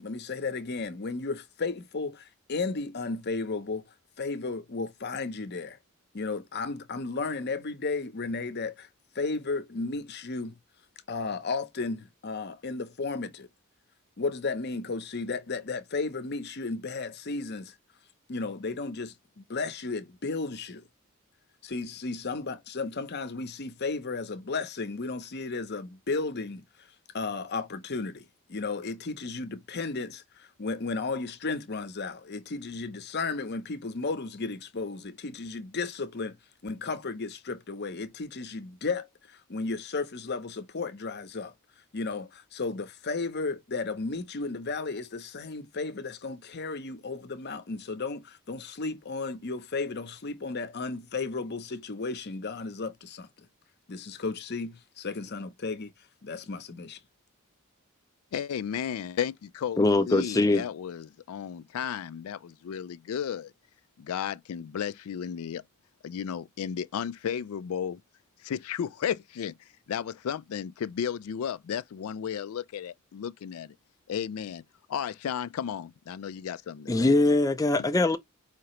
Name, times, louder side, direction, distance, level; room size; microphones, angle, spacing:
voice 1, 0.0-3.8 4.2-5.8 6.1-8.9 9.1-10.5 11.1-13.5 14.2-17.7 18.3-20.8 21.6-26.6 27.1-36.4 36.6-41.5 41.9-53.3 53.9-55.9 56.2-57.0, left 3 dB, 50° left, 0.7 m, -34 dB
voice 2, 58.3-63.5 64.0-65.6 66.0-68.0 68.4-73.7 74.1-74.6 74.9-77.1, left 8 dB, 80° left, 0.4 m, -34 dB
voice 3, 59.8-60.6 76.9-78.2, left 2 dB, 15° left, 0.4 m, -22 dB
4.9 x 2.9 x 3.1 m
head